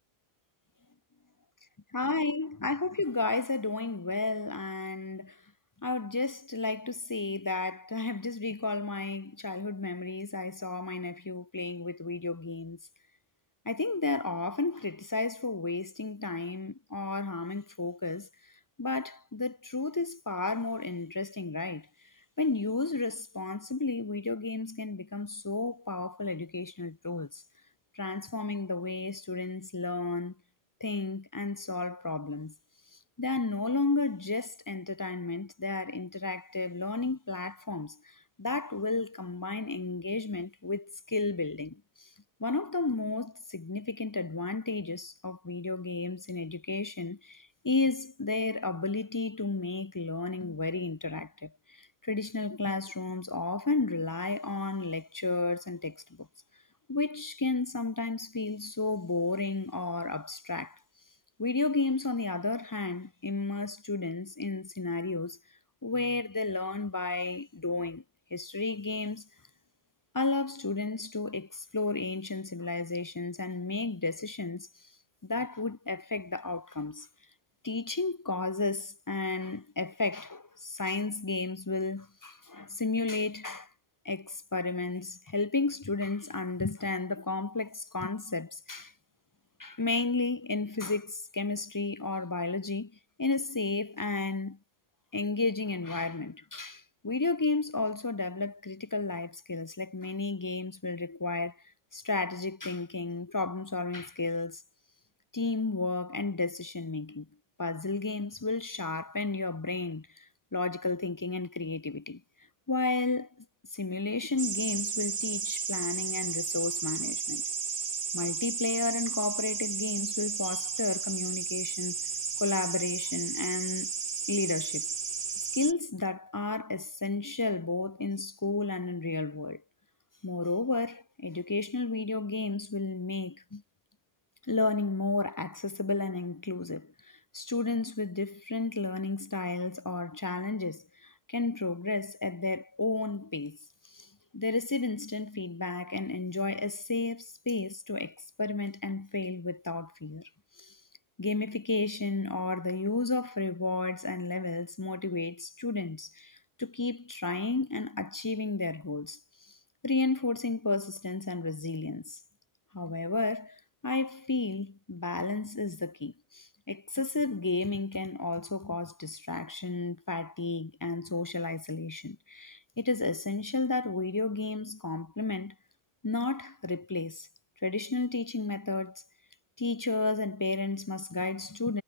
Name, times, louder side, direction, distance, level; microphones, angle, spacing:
voice 1, 1.9-5.4 5.8-12.8 13.7-18.3 18.8-21.9 22.4-27.4 27.9-30.3 30.8-32.5 33.2-42.1 42.4-56.3 56.9-60.8 61.4-65.4 65.8-68.0 68.3-69.2 70.1-74.7 75.2-77.1 77.6-83.7 84.0-88.9 89.6-92.9 93.2-94.6 95.1-101.6 101.9-104.6 105.3-107.3 107.6-110.3 110.5-112.2 112.7-113.3 113.7-117.4 118.1-122.0 122.4-123.9 124.3-124.9 125.5-129.6 130.2-133.6 134.5-143.6 143.9-144.1 144.3-150.3 150.6-150.8 151.2-159.2 159.8-162.2 162.7-175.5 176.0-177.3 177.6-179.0 179.6-181.8, left 3 dB, 20° left, 0.6 m, -32 dB
sound 1, 114.4-125.7, right 6 dB, 85° right, 1.7 m, -33 dB
omnidirectional pair, 1.0 m